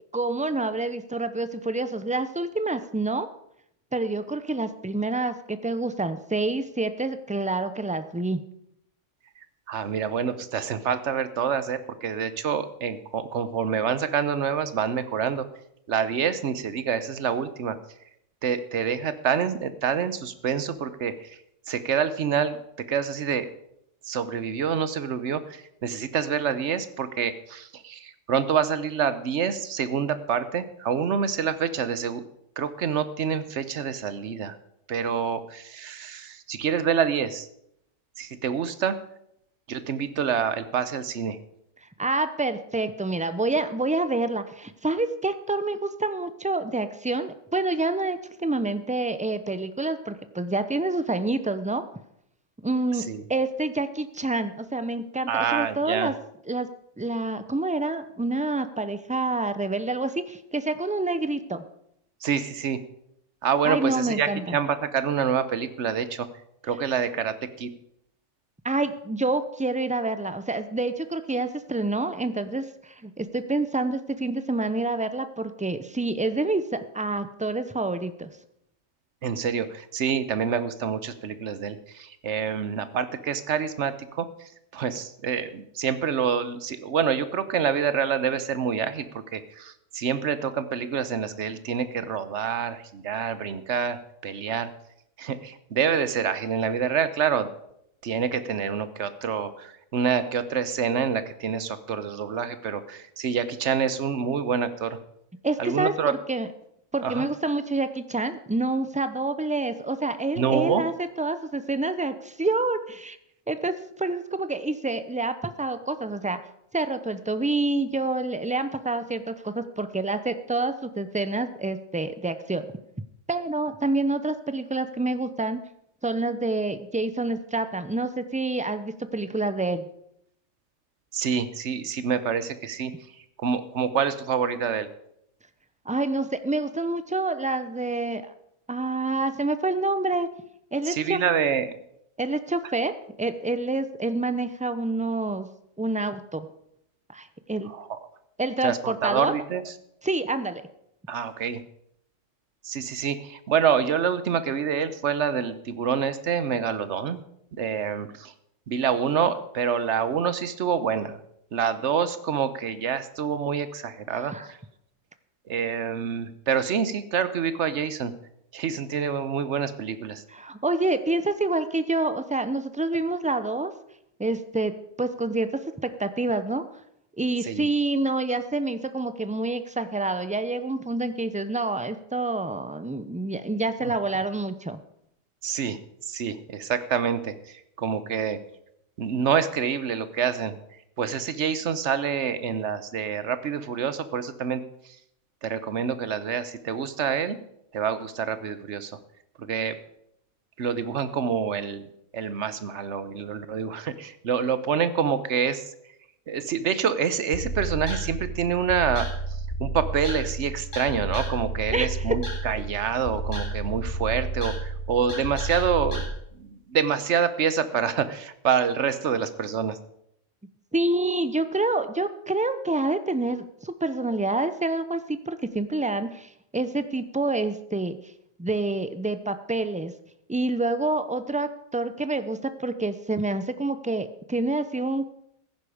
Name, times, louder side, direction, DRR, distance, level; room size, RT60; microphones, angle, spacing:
voice 1, 0.1-3.3 3.9-8.4 42.0-51.9 52.6-56.1 56.5-56.7 57.0-61.6 63.6-64.6 68.6-78.3 105.4-106.5 106.9-113.2 113.5-116.4 116.7-122.7 123.3-125.6 126.0-129.9 135.9-138.3 138.7-140.3 140.7-141.2 142.2-142.9 143.2-145.5 145.8-146.5 147.1-147.7 148.4-149.3 150.0-150.6 164.1-164.5 170.3-173.7 174.2-174.7 175.0-176.6 177.2-184.8 211.7-212.2 220.7-228.0 228.4-229.9 230.3-235.0, right 2 dB, 10° right, 12 dB, 0.4 m, -27 dB
voice 2, 9.7-15.4 15.9-17.8 18.4-21.4 21.7-22.6 22.9-23.5 24.0-32.2 32.6-34.6 34.9-37.5 38.2-39.0 39.7-41.4 52.9-53.2 55.3-56.1 62.2-62.8 63.4-66.3 66.6-67.7 79.2-94.7 95.2-97.5 98.0-105.0 105.6-106.1 107.0-107.3 110.4-110.8 131.1-132.9 133.4-134.9 140.8-141.8 147.7-148.0 148.6-149.7 151.1-151.6 152.6-157.2 157.5-158.3 158.7-161.2 161.5-164.6 165.5-168.1 168.5-170.2 177.4-177.7 183.8-183.9 185.4-185.8 186.1-188.4 189.0-190.6 191.0-194.6 195.4-197.4 197.7-199.0 199.4-199.8 200.6-205.7 206.3-216.0 216.3-219.8, right 7 dB, 65° right, 13 dB, 1.2 m, -27 dB
sound 1, 207.3-216.1, right 2 dB, 70° left, 3.8 m, -31 dB
14.5 x 10.5 x 5.0 m, 0.75 s
omnidirectional pair, 1.3 m